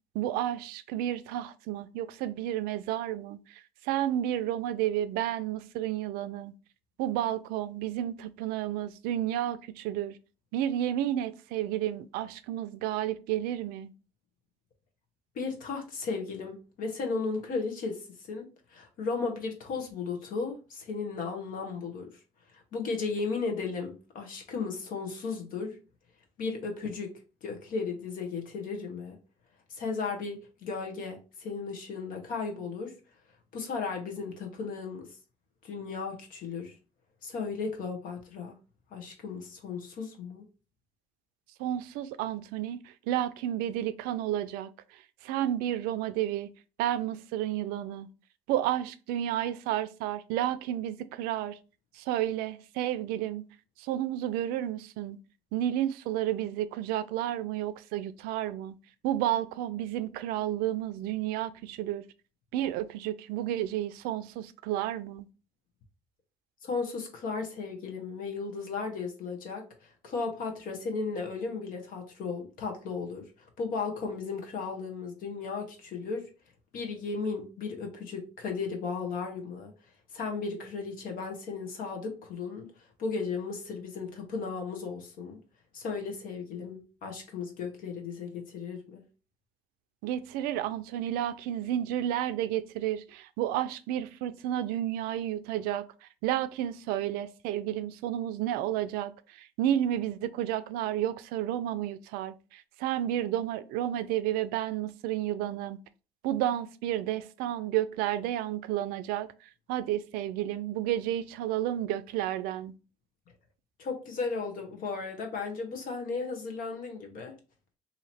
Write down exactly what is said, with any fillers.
Bu aşk bir taht mı yoksa bir mezar mı? Sen bir Roma devi, ben Mısır'ın yılanı. Bu balkon bizim tapınağımız, dünya küçülür. Bir yemin et sevgilim, aşkımız galip gelir mi? Bir taht sevgilim ve sen onun kraliçesisin. Roma bir toz bulutu, seninle anlam bulur. Bu gece yemin edelim, aşkımız sonsuzdur. Bir öpücük gökleri dize getirir mi? Sezar bir gölge senin ışığında kaybolur. Bu saray bizim tapınağımız, dünya küçülür. Söyle Kleopatra, aşkımız sonsuz mu? Sonsuz Antony, lakin bedeli kan olacak. Sen bir Roma devi, ben Mısır'ın yılanı. Bu aşk dünyayı sarsar, lakin bizi kırar. Söyle sevgilim, sonumuzu görür müsün? Nil'in suları bizi kucaklar mı yoksa yutar mı? Bu balkon bizim krallığımız, dünya küçülür. Bir öpücük bu geceyi sonsuz kılar mı? Sonsuz kılar sevgilim ve yıldızlar yazılacak. Kleopatra seninle ölüm bile tatlı, tatlı olur. Bu balkon bizim krallığımız, dünya küçülür. Bir yemin, bir öpücük kaderi bağlar mı? Sen bir kraliçe, ben senin sadık kulun. Bu gece Mısır bizim tapınağımız olsun. Söyle sevgilim, aşkımız gökleri dize getirir mi? Getirir Antony, lakin zincirler de getirir. Bu aşk bir fırtına dünyayı yutacak. Lakin söyle sevgilim, sonumuz ne olacak? Nil mi bizi kucaklar yoksa Roma mı yutar? Sen bir Roma, Roma devi ve ben Mısır'ın yılanı. Bu dans bir destan, göklerde yankılanacak. Hadi sevgilim, bu geceyi çalalım göklerden. Çok güzel oldu bu arada. Bence bu sahneye hazırlandın gibi.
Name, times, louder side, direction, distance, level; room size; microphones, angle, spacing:
voice 1, 0.1-6.5 7.0-10.2 10.5-13.9 41.6-44.7 45.2-46.5 46.8-48.1 48.5-51.6 51.9-53.4 53.8-55.2 55.5-58.8 59.0-62.0 62.5-65.3 90.0-95.8 96.2-105.8 106.2-109.3 109.7-112.7, right 12 dB, 80° right, 0.4 m, -31 dB
voice 2, 15.3-22.1 22.5-25.8 26.4-27.1 27.4-29.2 29.7-32.9 33.5-35.1 35.6-36.7 37.2-38.6 38.9-40.5 66.6-73.3 73.6-76.3 76.7-79.7 80.1-82.7 83.0-85.4 85.7-89.0 113.8-117.4, left 4 dB, 65° left, 1.2 m, -35 dB
2.9 x 2.8 x 4.2 m
supercardioid pair, 65°, 15 cm